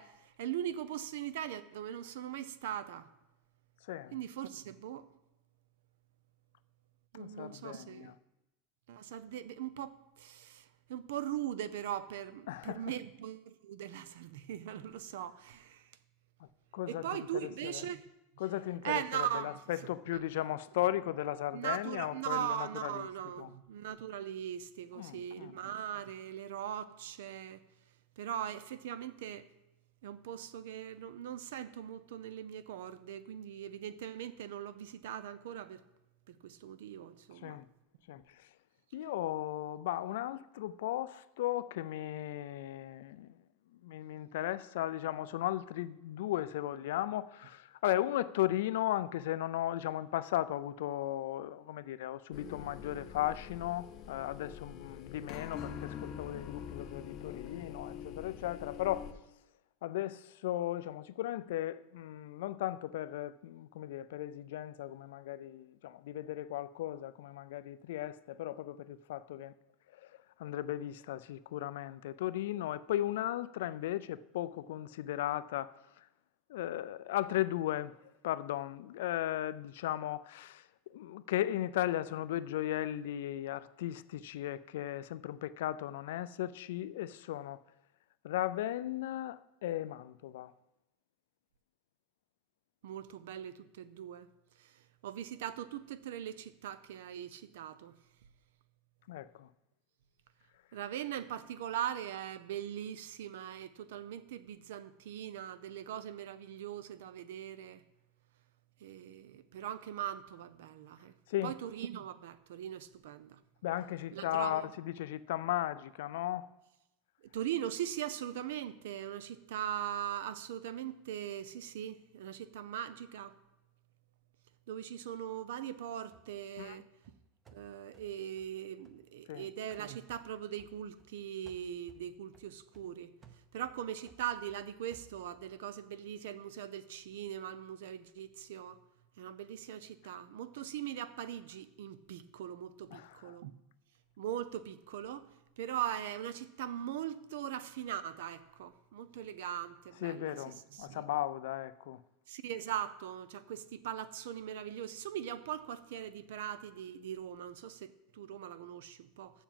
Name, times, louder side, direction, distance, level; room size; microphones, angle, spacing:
voice 1, 0.0-3.1 4.1-5.1 7.1-8.1 8.9-15.9 16.9-18.0 18.8-20.2 21.5-27.6 28.2-29.5 30.0-35.8 36.3-37.6 92.8-94.3 94.6-97.9 100.7-107.8 108.8-111.1 111.4-113.4 114.1-114.7 117.3-123.3 124.7-126.9 127.5-133.1 133.5-138.8 139.2-143.5 144.2-145.3 145.6-151.0 152.3-159.4, right 10 dB, 85° right, 0.5 m, -40 dB
voice 2, 7.2-8.1 12.5-12.8 16.7-17.9 18.4-23.1 23.4-23.5 24.9-25.6 37.4-37.7 38.1-38.5 38.9-43.3 43.8-59.1 59.8-69.5 69.9-70.1 70.4-76.1 76.5-78.0 78.2-87.6 88.2-90.5 99.1-99.5 111.3-111.5 113.6-116.5 126.6-126.8 129.3-129.5 142.9-143.4 150.0-152.0, left 13 dB, 80° left, 0.4 m, -36 dB
sound 1, 52.3-59.1, left 8 dB, 40° left, 0.6 m, -45 dB
sound 2, 126.1-129.3 129.7-131.2 131.4-135.6, right 3 dB, 20° right, 0.7 m, -62 dB
7.1 x 5.9 x 7.2 m
supercardioid pair, 160°, 0 cm